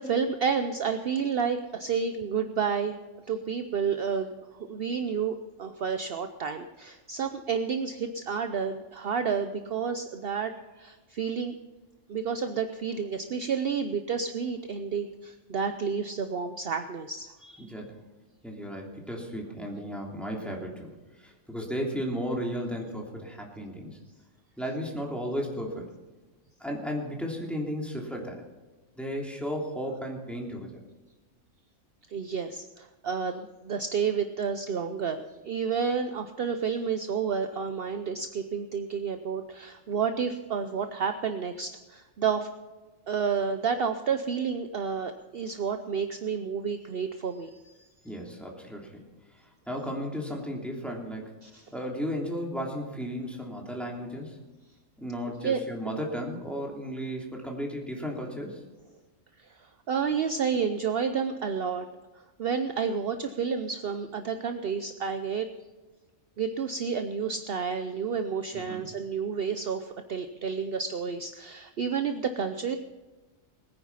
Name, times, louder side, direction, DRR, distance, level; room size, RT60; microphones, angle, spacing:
voice 1, 0.0-3.0 3.3-11.5 12.1-17.7 32.1-42.5 43.1-47.9 51.4-51.6 55.4-55.6 59.4-61.9 62.4-65.5 66.4-72.8, right 6 dB, 55° right, 8 dB, 0.9 m, -30 dB
voice 2, 17.6-18.0 18.4-20.9 21.2-24.0 24.6-25.9 26.6-28.4 29.0-30.8 48.0-49.1 49.4-51.4 51.7-54.4 55.0-58.6 68.5-68.9, equal, ahead, -1 dB, 3.0 m, -34 dB
20.5 x 9.8 x 5.7 m, 1.2 s
omnidirectional pair, 1.3 m